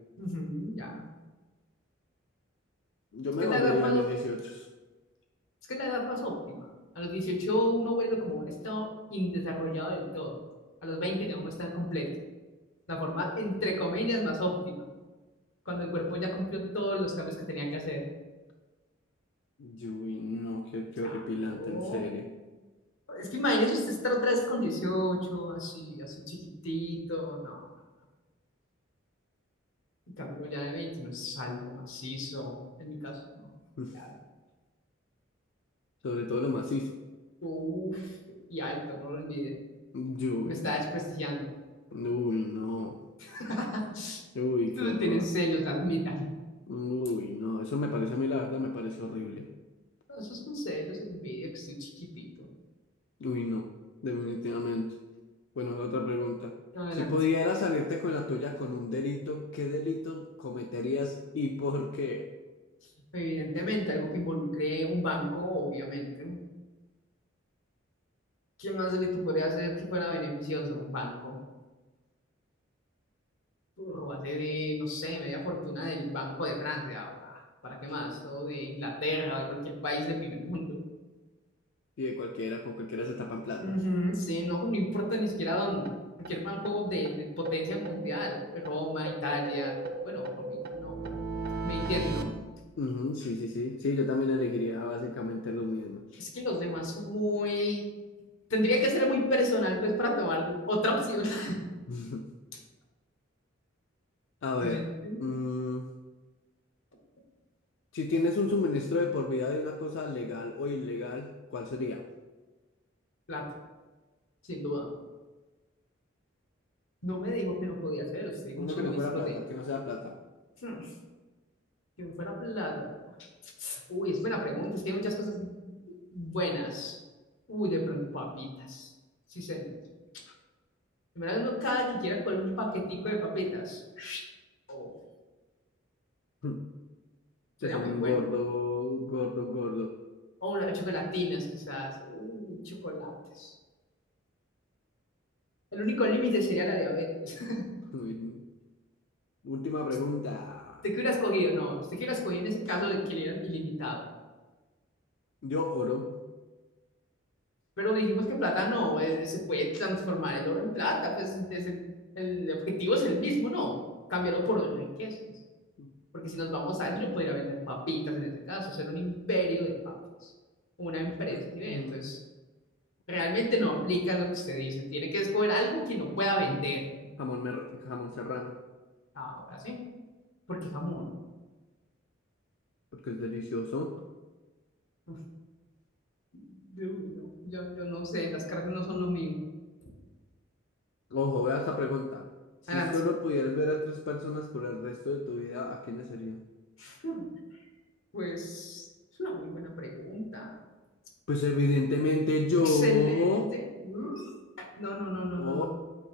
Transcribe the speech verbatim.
Ujú, ya. Yo Es me que te agarra dormiría a los los dieciocho. es que te da paso óptima. A los dieciocho uno vuelve como un estado indesarrollado del todo. A los veinte ya uno está completo. La forma, entre comillas, más óptima. Cuando el cuerpo ya cumplió todos los cambios que tenía que hacer. Uy, no, qué, qué horripilante, en Claro. serio. Es que imagínese usted estar otra vez con dieciocho, así, así chiquitito, no, no, no. En cambio ya de veinte no es algo macizo, en mi caso, no. Claro. Sobre todo lo macizo. Uf, y alto, no lo olvide. Me Uy, está desprestigiando. uy, no. Uy, Tú qué no tienes horror. celos, admítalo. Uy, no, eso me parece a mí, la verdad, me parece horrible. No, esos son celos, envidia, que estoy chiquitito. Uy, no, definitivamente. Bueno, la otra pregunta. Si Adelante. pudieras salirte con la tuya con un delito, ¿qué delito cometerías y por qué? Evidentemente, algo que involucre un banco, obviamente. ¿Qué más delito podría hacer que fuera beneficioso un banco? Robate de, no sé, media fortuna del Banco de Francia. ¿Para qué más? O de Inglaterra, de cualquier país del primer mundo. Y de cualquiera, con cualquiera se tapan plata. Ujú, sí, no, no importa ni siquiera dónde. Cualquier banco de, de potencia mundial. Roma, Italia. Bueno, no. Me entiendo. Ujú, sí, sí, sí. Sí, yo también elegiría básicamente lo mismo. Es que los demás son muy. Tendría que ser muy personal, pues, para tomar otra opción. A ver. mm, si tienes un suministro de por vida de una cosa legal o ilegal, ¿cuál sería? Plata, sin duda. No me dijo que no podía hacer, usted dijo un Uno que no fuera suministro plata, de. que no sea plata. Hmm, Que no fuera plata. Uy, es buena pregunta, es que hay muchas cosas buenas. Uy, de pronto papitas. Sí, sé. En verdad, uno cada que quiera poner un paquetico de papitas. Oh, sería Es muy un bueno. gordo, gordo, gordo. O unas chocolatinas, quizás. Uy, chocolates. El único límite sería la diabetes. Uy. Última pregunta. ¿Usted qué hubiera escogido? No, ¿usted qué hubiera escogido en ese caso de que era ilimitado? Yo oro. Pero dijimos que plata no, eh, se puede transformar el oro en plata, pues es el, el objetivo es el mismo, ¿no? Cambiarlo por riquezas. Porque si nos vamos a eso, yo podría vender papitas en este caso, ser un imperio de papas, una empresa, ¿sí? Entonces, realmente no aplica lo que usted dice, tiene que escoger algo que no pueda vender. Jamón, mer- jamón serrano, Ah, ahora sí. ¿Por qué jamón? porque es delicioso. Uf, Yo, yo, yo no sé, las carnes no son lo mío. Ojo, vea esta pregunta. Si Adelante. solo pudieras ver a tres personas por el resto de tu vida, ¿a quiénes serían? Pues es una muy buena pregunta. Pues evidentemente yo. Excelente. No, no, no, no, no. No.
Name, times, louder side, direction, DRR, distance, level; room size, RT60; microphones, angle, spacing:
voice 1, 0.2-1.0 3.4-4.0 5.7-6.7 6.9-10.4 10.8-12.1 12.9-14.9 15.6-18.0 21.0-22.1 23.1-27.7 30.2-33.5 33.9-34.2 37.4-39.6 40.4-41.5 41.9-42.0 43.2-44.2 44.8-46.3 50.1-52.5 56.7-57.1 63.1-66.4 68.6-71.4 73.8-80.8 83.6-89.7 90.0-91.2 91.6-92.3 96.2-97.8 98.5-101.6 104.6-105.2 113.3-113.5 114.5-114.9 117.0-119.4 120.6-120.9 122.0-123.0 123.4-127.0 127.5-128.9 129.3-129.8 130.1-130.2 131.1-134.2 134.7-134.9 137.6-138.2 140.4-143.5 145.7-147.7 150.8-154.0 157.8-161.8 162.1-163.8 164.1-165.2 166.1-170.3 170.8-172.2 173.1-177.1 179.1-179.8 180.5-181.1 185.1-185.2 186.3-189.4 192.7-192.9 196.8-197.3 198.1-198.9 199.2-200.6 202.6-205.7, left 1 dB, 90° left, 2 dB, 1.4 m, -32 dB
voice 2, 3.1-4.7 13.1-13.2 19.6-22.3 33.8-34.0 36.0-37.0 39.9-40.8 41.9-43.0 44.3-45.2 46.7-49.5 53.2-53.7 54.0-55.0 55.6-56.5 56.9-62.3 82.0-83.7 92.8-96.3 101.9-102.2 104.4-104.8 105.2-105.9 107.9-112.0 118.6-120.2 136.4-136.6 137.6-139.9 147.9-148.4 149.4-150.8 155.4-156.2 165.8-165.9 171.3-171.4 171.7-172.1 177.2-178.6 182.9-183.9 191.1-192.2 192.7-196.4 201.3-203.5 205.4-205.7, left 3 dB, 65° left, 4 dB, 0.4 m, -31 dB
sound 1, 85.8-85.9 86.2-86.3 86.6-86.7 87.0-87.1 87.4-88.7 89.0-92.2, right 2 dB, 50° right, 0.6 m, -36 dB
8.2 x 2.8 x 4.7 m, 1.2 s
head